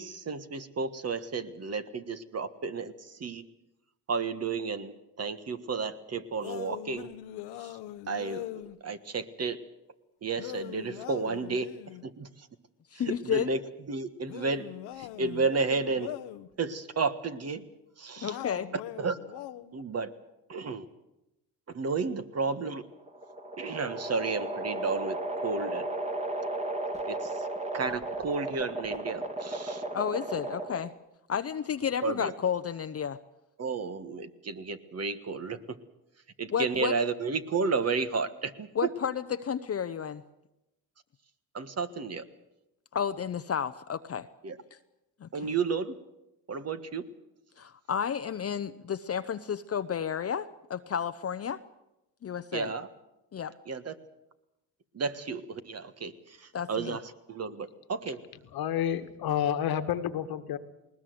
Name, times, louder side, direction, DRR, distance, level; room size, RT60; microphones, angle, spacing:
voice 1, 0.0-2.9 3.2-3.4 4.1-7.1 7.6-7.7 8.1-8.4 8.8-9.6 10.2-11.7 12.0-12.3 13.1-13.6 13.9-14.7 15.0-16.1 16.6-17.6 18.0-18.4 19.0-19.2 19.7-20.1 20.5-20.9 21.7-22.8 23.6-25.2 25.4-25.8 27.1-27.3 27.7-29.8 32.0-32.3 33.6-35.6 36.4-38.7 41.5-42.2 44.4-44.6 45.3-45.9 46.5-47.0 52.5-52.9 53.7-54.0 54.9-56.1 56.4-57.0 57.3-58.2, right 4 dB, 40° right, 11 dB, 1.6 m, -32 dB
sound 1, 6.4-8.8 10.4-12.0 14.2-16.5 18.3-19.8, left 13 dB, 85° left, 1.0 m, -41 dB
voice 2, 12.9-13.5 18.2-18.7 29.9-30.9 31.3-33.2 36.5-37.0 38.7-40.2 42.9-44.3 45.2-45.6 47.6-51.6 52.2-52.7 53.3-53.5 56.5-57.0, left 8 dB, 40° left, 10 dB, 0.8 m, -32 dB
sound 2, 22.8-31.0, right 2 dB, 15° right, 2.1 m, -35 dB
voice 3, 58.5-60.6, left 10 dB, 65° left, 11 dB, 1.6 m, -29 dB
20.0 x 19.5 x 7.9 m, 0.91 s
supercardioid pair, 80°, 39 cm